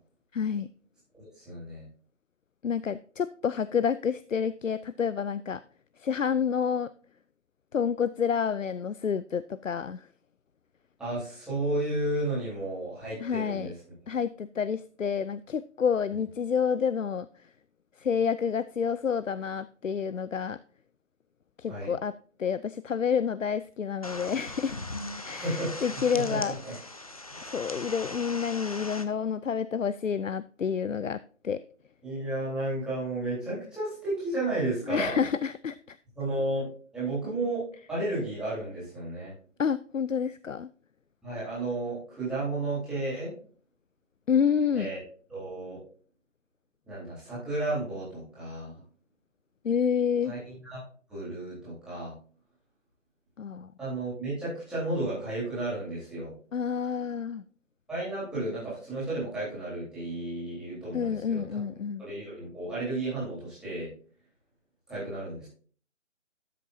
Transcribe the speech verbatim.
はい。そうですよね。なんかちょっと白濁してる系、例えばなんか、市販の豚骨ラーメンのスープとか、あ、そういうのにも入ってるはい、んですね。入ってたりして、なんか結構うん。日常での制約が強そうだなっていうのが結構あはい。って、私食べるの大好きなのでできれば、そう、いろみんなにいろんなもの食べてほしいなっていうのがあって。いや、なんかもうめちゃくちゃ素敵じゃないですか。その、いや、僕もアレルギーあるんですよね。あ、本当ですか？はい、あの、果物系、うーん。えーっと、なんだ、さくらんぼとか、えパえ。イナップルとか、ああの、めちゃくちゃ喉が痒くなるんですよ。あ。ああ。パイナップル、なんか普通の人でも痒くなるって言うとうんうん思うんですけど、多分うんうん。それ以上にこう、アレルギー反応として痒くなるんです。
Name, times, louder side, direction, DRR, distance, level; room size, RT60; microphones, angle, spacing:
voice 1, 0.3-0.7 2.6-5.6 6.0-6.9 7.7-10.1 13.2-13.7 14.1-17.3 18.0-20.6 21.6-22.1 22.4-24.8 25.2-26.8 27.5-31.6 34.9-36.0 39.6-40.7 44.3-44.9 49.6-50.3 53.4-53.7 56.5-57.4 60.9-62.1, left 7 dB, 80° left, 16 dB, 0.5 m, -29 dB
voice 2, 1.1-1.8 11.0-13.8 21.7-21.9 25.4-26.7 27.3-27.5 32.0-35.2 36.2-36.7 36.9-39.3 41.2-43.3 44.7-45.0 45.3-45.8 46.9-48.7 50.2-50.8 51.1-52.1 53.8-56.3 57.9-61.6 62.0-63.9 64.9-65.5, right 2 dB, ahead, -10 dB, 3.6 m, -33 dB
sound 1, 24.0-29.0, left 2 dB, 30° left, 0.6 m, -39 dB
13.0 x 6.9 x 2.6 m, 0.42 s
figure-of-eight pair, 150°, 38 cm